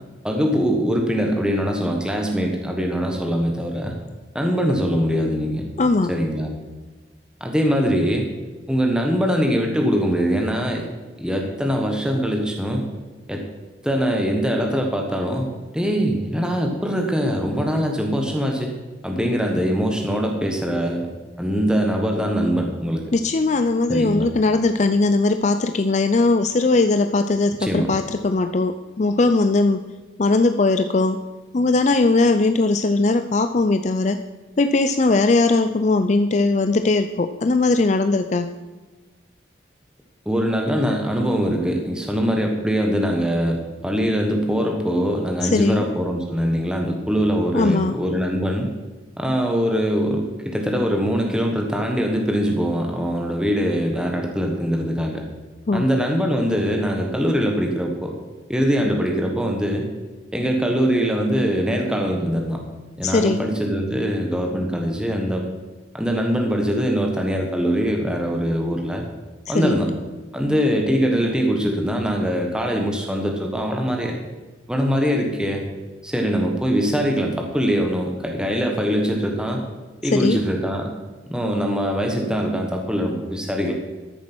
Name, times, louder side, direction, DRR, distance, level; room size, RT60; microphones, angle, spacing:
voice 1, 0.2-3.9 4.3-5.7 6.1-6.5 7.4-8.3 8.7-10.9 11.2-12.9 13.3-13.4 13.8-15.5 15.7-18.7 19.0-21.1 21.4-23.0 23.9-24.3 27.6-27.9 40.2-48.7 49.2-55.2 55.7-58.2 58.5-59.9 60.3-62.6 63.0-65.5 65.9-69.0 69.5-69.9 70.3-74.2 74.7-75.6 76.0-79.6 80.0-80.9 81.3-83.7, equal, 5° right, 1 dB, 1.3 m, -22 dB
voice 2, 5.8-6.1 23.1-29.8 30.2-31.2 31.5-34.2 34.6-38.5 45.4-45.9 47.5-47.9 55.7-55.9 63.0-63.5 69.5-69.8 80.0-80.4, left 3 dB, 40° left, 9 dB, 0.5 m, -19 dB
13.0 x 7.3 x 6.1 m, 1.3 s
head